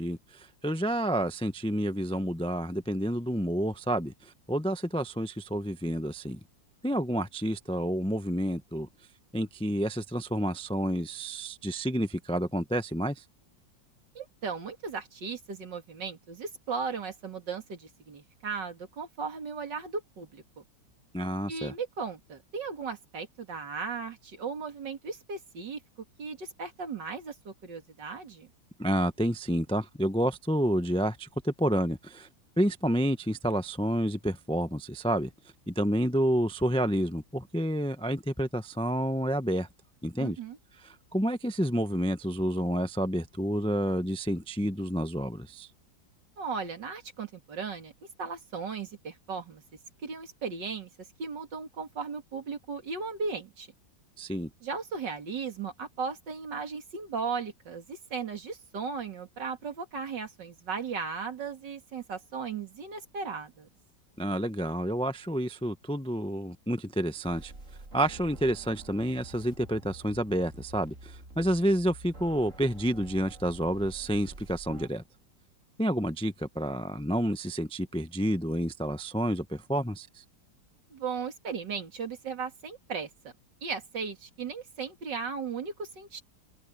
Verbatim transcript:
E eu já senti minha visão mudar dependendo do humor, sabe? Ou das situações que estou vivendo, assim. Tem algum artista ou movimento em que essas transformações de significado acontecem mais? Então, muitos artistas e movimentos exploram essa mudança de significado conforme o olhar do público. Ah, E certo. me conta, tem algum aspecto da arte ou movimento específico que desperta mais a sua curiosidade? Ah, tem sim, tá? Eu gosto de arte contemporânea, principalmente instalações e performances, sabe? E também do surrealismo, porque a interpretação é aberta, entende? Uhum. Como é que esses movimentos usam essa abertura de sentidos nas obras? Olha, na arte contemporânea, instalações e performances criam experiências que mudam conforme o público e o ambiente. Sim. Já o surrealismo aposta em imagens simbólicas e cenas de sonho para provocar reações variadas e sensações inesperadas. Ah, legal. Eu acho isso tudo muito interessante. Acho interessante também essas interpretações abertas, sabe? Mas às vezes eu fico perdido diante das obras sem explicação direta. Tem alguma dica para não me se sentir perdido em instalações ou performances? Bom, experimente observar sem pressa e aceite que nem sempre há um único sentido.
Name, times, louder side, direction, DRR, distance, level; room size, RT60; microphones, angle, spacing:
voice 1, 0.0-6.4 6.8-8.9 9.3-13.2 21.1-21.7 28.8-32.3 32.6-35.3 35.7-39.7 40.0-40.4 40.8-45.7 54.2-54.5 64.2-67.5 67.9-75.0 75.8-80.2, equal, 5° left, 0.4 m, -29 dB
voice 2, 14.1-20.6 21.5-25.8 26.2-28.5 40.2-40.6 46.4-47.9 48.2-49.6 50.0-50.9 51.2-53.7 54.6-63.7 80.9-83.1 83.6-86.2, right 5 dB, 65° right, 3.0 m, -36 dB
sound 1, 67.3-74.9, right 2 dB, 40° right, 3.7 m, -47 dB
open air
omnidirectional pair, 2.0 m